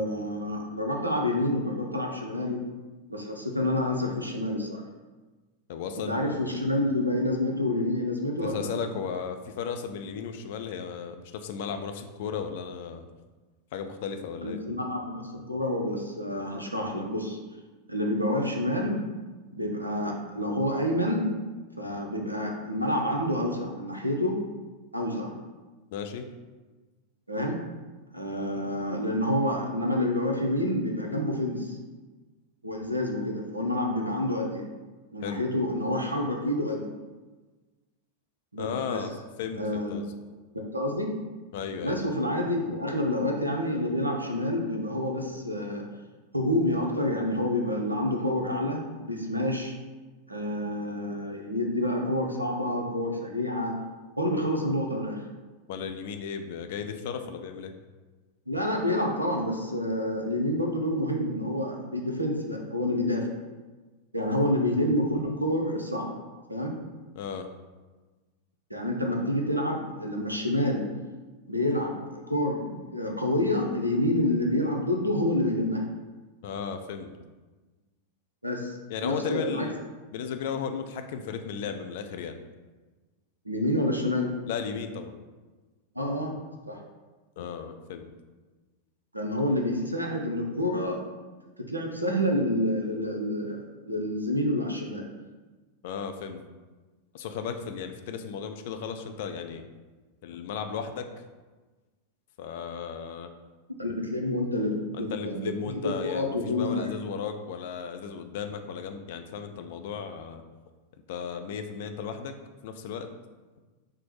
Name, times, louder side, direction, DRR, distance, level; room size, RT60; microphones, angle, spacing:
voice 1, 0.0-2.6 3.1-4.8 6.1-8.9 14.4-17.4 17.9-19.0 19.5-21.3 21.8-24.4 24.9-25.3 27.3-27.6 28.1-31.8 32.6-34.6 35.1-36.8 38.5-39.0 39.6-40.0 40.7-41.1 41.8-45.8 46.3-49.8 50.3-53.8 54.2-55.2 58.5-63.3 64.1-66.2 66.5-66.8 68.7-70.9 71.5-75.8 78.4-79.7 83.4-84.3 85.9-86.4 86.7-86.8 89.1-91.1 91.6-95.1 103.8-106.9, left 1 dB, 85° right, 2 dB, 0.6 m, -28 dB
voice 2, 5.7-6.4 8.4-13.1 13.7-14.6 25.9-26.2 35.2-35.4 38.6-39.1 39.4-40.1 41.5-42.0 55.7-57.7 64.3-64.4 67.2-67.5 76.4-77.1 78.9-79.8 80.1-82.4 84.5-85.1 87.4-88.1 95.8-96.4 97.1-99.6 100.2-101.2 102.4-103.3 104.9-110.4 111.1-112.3 112.6-113.1, left 6 dB, 50° left, 7 dB, 0.4 m, -35 dB
4.5 x 2.0 x 4.6 m, 1.3 s
figure-of-eight pair, 90°, 0 cm